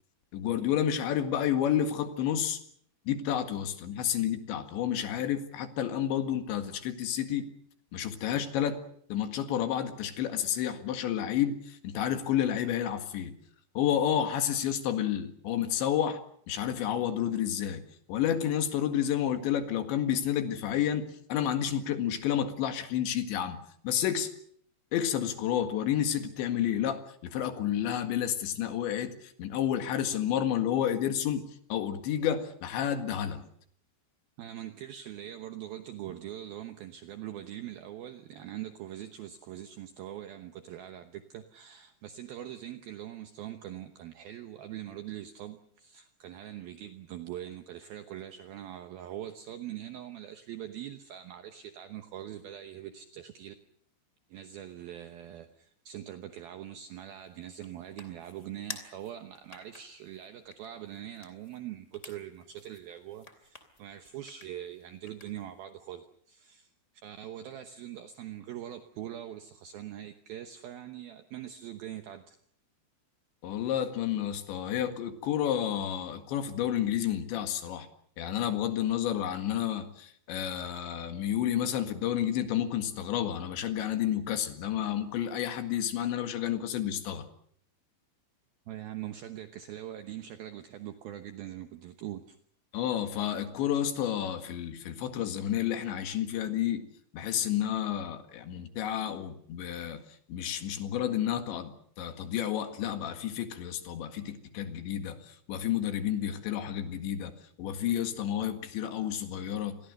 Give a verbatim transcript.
جوارديولا مش عارف بقى يولف خط نص. دي بتاعته يا اسطى، انا حاسس ان دي بتاعته، هو مش عارف. حتى الان برضه انت تشكيله السيتي ما شفتهاش ثلاث ماتشات ورا بعض التشكيله اساسيه حداشر لعيب، انت عارف كل لعيب هيلعب فين. هو اه حاسس يا اسطى بال هو متسوح، مش عارف يعوض رودري ازاي. ولكن يا اسطى رودري زي ما قلت لك لو كان بيسندك دفاعيا انا ما عنديش مك- مشكله ما تطلعش كلين شيت يا عم، بس اكسب. اكسب سكورات، وريني السيتي بتعمل ايه. لا الفرقه كلها بلا استثناء وقعت، من اول حارس المرمى اللي هو ايدرسون او اورتيجا لحد هالاند. انا ما انكرش اللي هي برضه غلطه جوارديولا اللي هو ما كانش جاب له بديل من الاول. يعني عندك كوفازيتش، بس كوفازيتش مستواه وقع من كتر القعده على الدكه. بس انت برضه تنكر اللي هو مستواهم كانوا كان حلو قبل ما رودري يصاب. كان هالاند بيجيب اجوان وكانت الفرقه كلها شغاله مع بعضها. هو اتصاب من هنا وما لقاش ليه بديل، فمعرفش يتعامل خالص، بدأ يهبط في التشكيل. ينزل آه، سنتر باك يلعبوا نص ملعب، ينزل مهاجم يلعبوا جناح. فهو ما ما عرفش، اللعيبه كانت واقعه بدنيا عموما من كتر الماتشات اللي لعبوها، فما عرفوش ي- يهندلوا الدنيا مع بعض خالص. فهو طلع السيزون ده اصلا من غير ولا بطوله، ولسه خسران نهائي الكاس. فيعني اتمنى السيزون الجاي يتعدى. والله اتمنى يا اسطى. هي الكوره الكوره في الدوري الانجليزي ممتعه الصراحه. يعني انا بغض النظر عن ان انا آه، ميولي مثلا في الدوري الانجليزي انت ممكن تستغربها، انا بشجع نادي نيوكاسل، ده ما ممكن اي حد يسمع ان انا بشجع نيوكاسل بيستغرب. اه يا عم، مشجع كسلاوي قديم، شكلك بتحب الكوره جدا زي ما كنت بتقول. اه فالكوره يا اسطى في ال- في الفتره الزمنيه اللي احنا عايشين فيها دي بحس انها يعني ممتعه، ومش مش مجرد انها تق- تضييع وقت، لا بقى في فكر يا اسطى، وبقى في تكتيكات جديده، وبقى في مدربين بيخترعوا حاجات جديده، وبقى في يا اسطى مواهب كتيره قوي صغيره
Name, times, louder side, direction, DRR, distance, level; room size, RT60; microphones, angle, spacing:
voice 1, 0.3-2.6 3.1-7.5 7.9-8.8 9.1-13.4 13.8-16.2 16.5-24.3 24.9-33.5 73.4-77.9 78.2-87.3 92.7-96.9 97.1-100.0 100.3-109.8, left 10 dB, 75° left, 8 dB, 4.2 m, -30 dB
voice 2, 34.4-53.6 54.3-66.7 67.0-72.4 88.7-92.4, right 11 dB, 70° right, 8 dB, 2.5 m, -42 dB
sound 1, 56.9-65.6, left 4 dB, 20° left, 2.4 m, -51 dB
28.0 x 22.5 x 6.6 m, 0.64 s
omnidirectional pair, 5.2 m